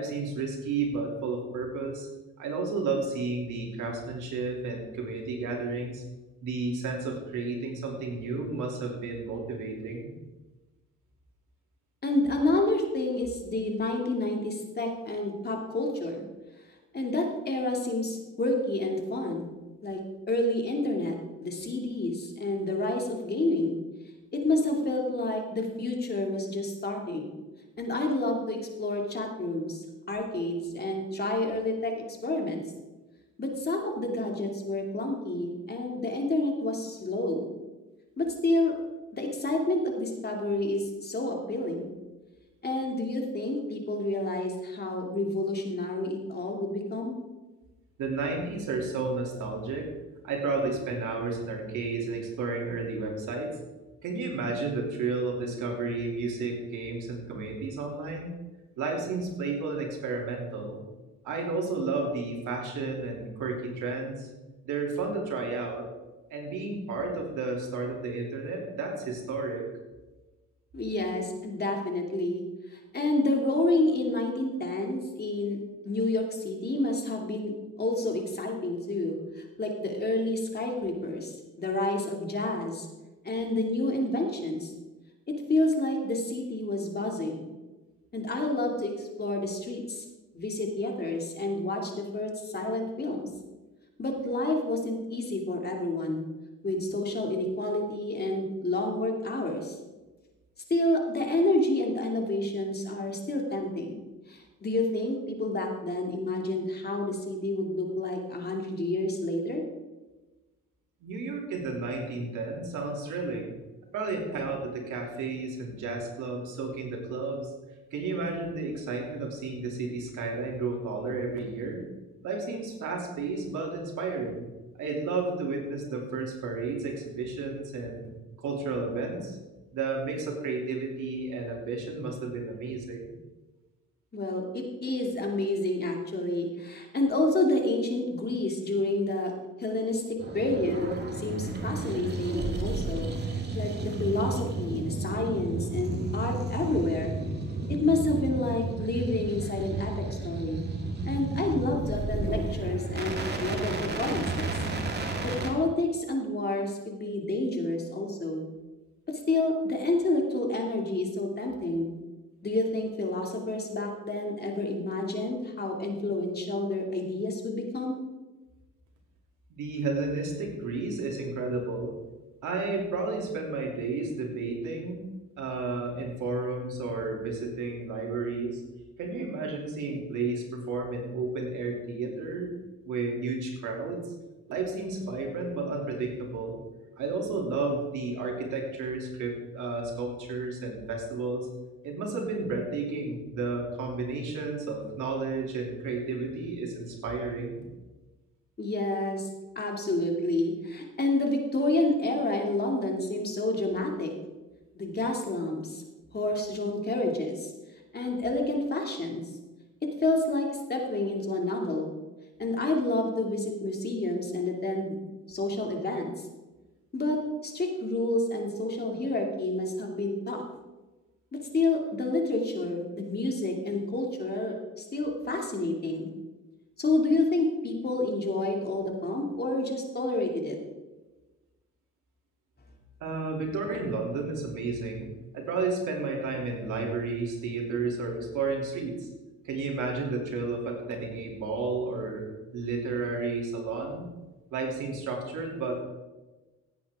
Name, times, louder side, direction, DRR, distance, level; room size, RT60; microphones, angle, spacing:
voice 1, 0.0-2.1 2.4-6.0 6.4-10.1 48.0-49.9 50.2-53.5 54.0-58.3 58.8-60.8 61.2-64.3 64.6-65.9 66.3-69.7 111.0-113.5 113.9-117.5 117.9-121.9 122.2-124.4 124.8-128.0 128.4-129.4 129.7-133.2 169.5-171.9 172.4-175.1 175.4-178.6 179.0-182.5 182.8-184.0 184.5-186.5 187.0-191.5 191.8-197.6 233.0-235.1 235.3-239.1 239.4-242.3 242.5-244.0 244.5-245.8, right 3 dB, 80° right, 0 dB, 2.9 m, -32 dB
voice 2, 12.0-16.3 16.9-19.5 19.8-23.8 24.3-27.3 27.8-32.6 33.4-37.5 38.2-38.8 39.1-41.9 42.6-47.2 70.7-72.4 72.7-75.6 75.8-77.5 77.8-82.9 83.2-84.7 85.3-87.5 88.1-90.0 90.3-93.3 94.0-96.2 96.6-99.7 100.7-104.0 104.3-109.6 134.1-139.3 139.6-143.1 143.5-147.2 147.7-150.6 151.0-154.5 155.2-158.4 159.1-161.9 162.4-168.0 198.6-199.3 199.6-204.1 204.8-205.8 206.1-207.5 207.9-209.2 209.8-211.9 212.4-216.3 216.9-220.4 221.5-226.1 226.8-230.6, left 2 dB, 30° left, 2 dB, 2.5 m, -29 dB
sound 1, 140.2-155.5, right 2 dB, 35° right, 1.9 m, -32 dB
16.0 x 8.7 x 3.6 m, 1.1 s
cardioid pair, 90°, 30 cm